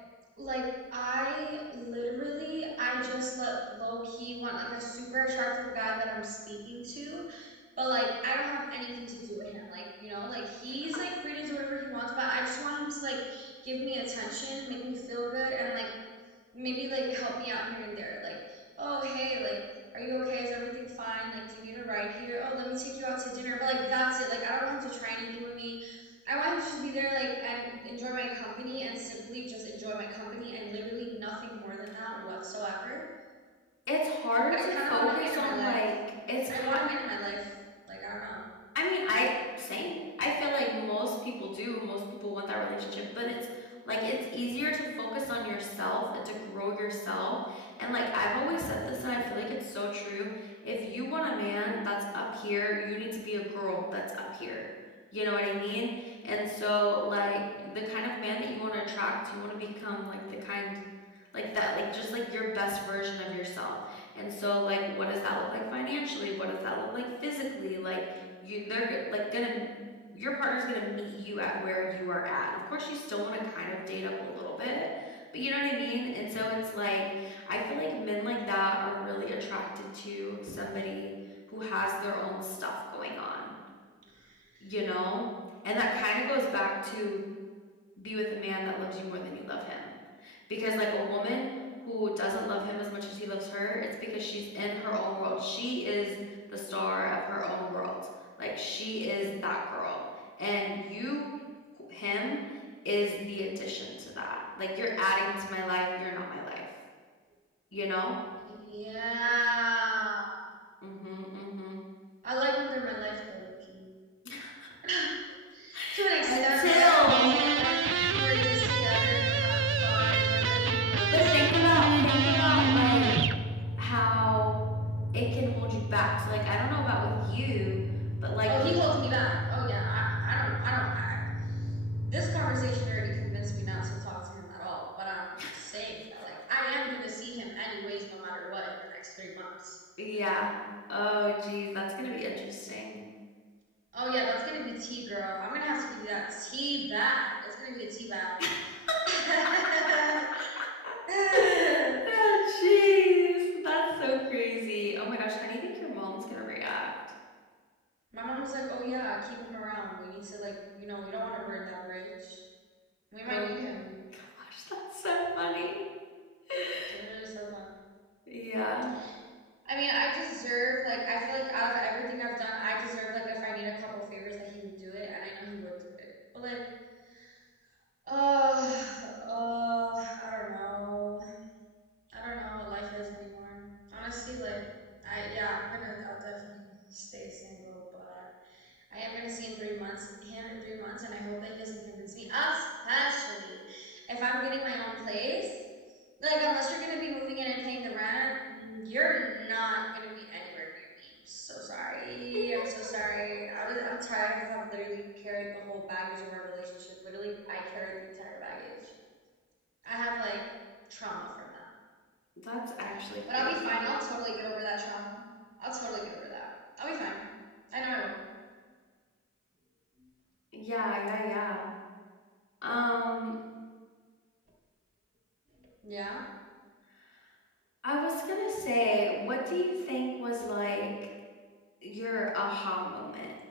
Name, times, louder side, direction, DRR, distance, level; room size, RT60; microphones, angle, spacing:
voice 1, 0.4-15.9 16.5-19.6 19.9-33.0 34.5-35.8 36.5-37.4 37.9-38.4 108.5-110.4 112.2-113.9 114.8-115.2 115.5-117.0 117.3-121.1 121.3-121.7 128.5-131.6 132.0-139.8 143.9-148.4 149.0-150.6 151.1-152.0 158.1-162.4 163.1-164.0 166.9-167.7 168.9-169.1 169.6-176.6 177.1-177.4 178.1-181.3 182.1-184.6 185.0-195.5 196.2-208.9 209.8-210.4 210.9-211.6 213.3-215.2 215.6-216.5 216.8-217.2 217.7-218.2 225.8-226.2, right 2 dB, 45° right, -3 dB, 3.9 m, -34 dB
voice 2, 33.9-35.9 36.3-36.8 38.7-54.7 55.1-60.8 61.3-69.7 70.1-81.1 81.5-83.6 84.6-85.3 85.6-87.2 88.0-89.9 90.2-91.5 91.8-98.0 98.4-100.0 100.4-101.3 101.8-106.6 107.7-108.1 110.8-111.8 114.2-114.8 115.7-117.3 121.1-123.1 123.8-124.6 125.1-127.8 128.2-128.7 135.4-135.8 140.0-140.6 140.9-143.0 148.4-149.8 150.5-151.0 151.3-151.8 152.1-156.9 163.3-163.5 164.1-165.8 166.5-167.0 168.3-168.9 202.3-202.9 212.4-213.9 220.5-221.7 222.6-223.3 227.8-230.9 231.8-233.3, left 1 dB, 85° left, -3 dB, 4.4 m, -31 dB
sound 1, 117.0-123.4, right 6 dB, 80° right, 0.5 m, -28 dB
sound 2, 118.0-134.1, equal, 5° right, 2.3 m, -33 dB
21.5 x 12.0 x 2.3 m, 1.5 s
head